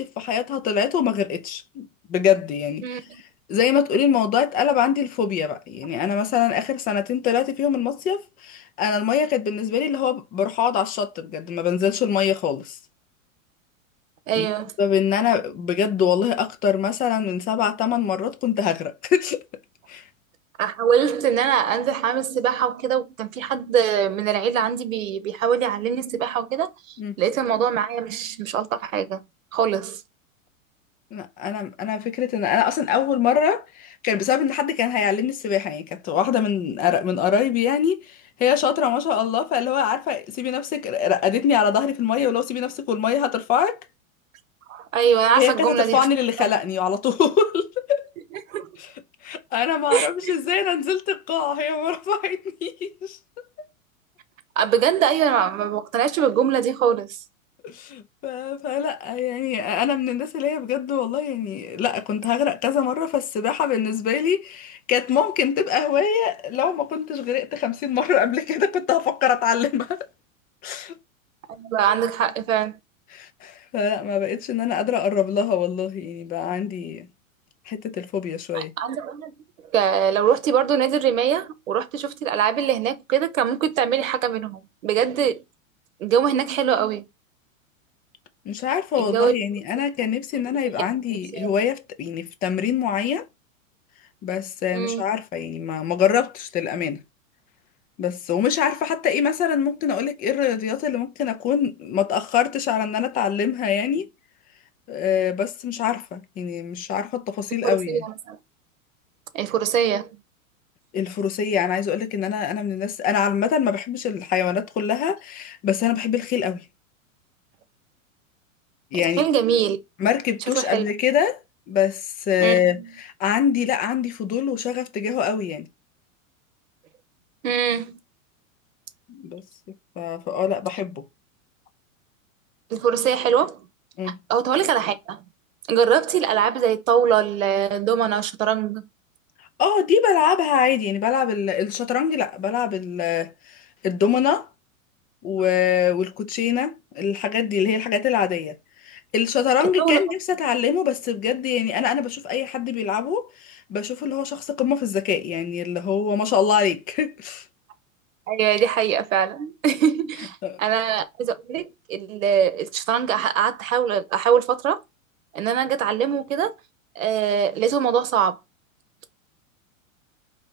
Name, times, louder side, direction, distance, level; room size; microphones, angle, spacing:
voice 1, 0.0-3.0 3.5-12.8 14.3-14.5 14.8-19.4 19.9-20.0 27.0-27.1 31.1-43.8 45.3-48.1 48.8-48.9 49.2-53.2 57.6-70.1 70.6-70.9 73.1-77.1 77.7-78.7 88.5-93.2 94.2-97.0 98.0-104.1 104.9-108.0 110.9-116.6 118.9-119.3 120.0-121.4 121.7-125.7 129.1-129.4 130.0-131.0 134.0-134.2 139.6-143.3 143.8-144.5 145.2-148.6 148.8-157.4 160.4-160.6, left 8 dB, 20° left, 0.5 m, -23 dB
voice 2, 2.8-3.2 14.3-14.7 20.6-26.7 27.2-29.2 29.5-30.0 44.7-46.1 46.4-46.5 48.5-48.7 49.9-50.3 54.6-57.2 71.5-72.8 78.5-79.3 79.7-85.4 86.0-87.0 89.0-89.4 90.6-91.5 94.7-95.0 107.6-108.4 109.3-110.1 119.0-119.8 120.5-120.9 122.4-122.9 127.4-128.0 132.7-133.6 134.0-135.2 135.7-138.9 149.8-150.0 158.3-164.8 165.3-166.5 167.0-168.4, right 8 dB, 70° right, 0.9 m, -22 dB
4.1 x 3.0 x 4.2 m
hypercardioid pair, 100°, 41 cm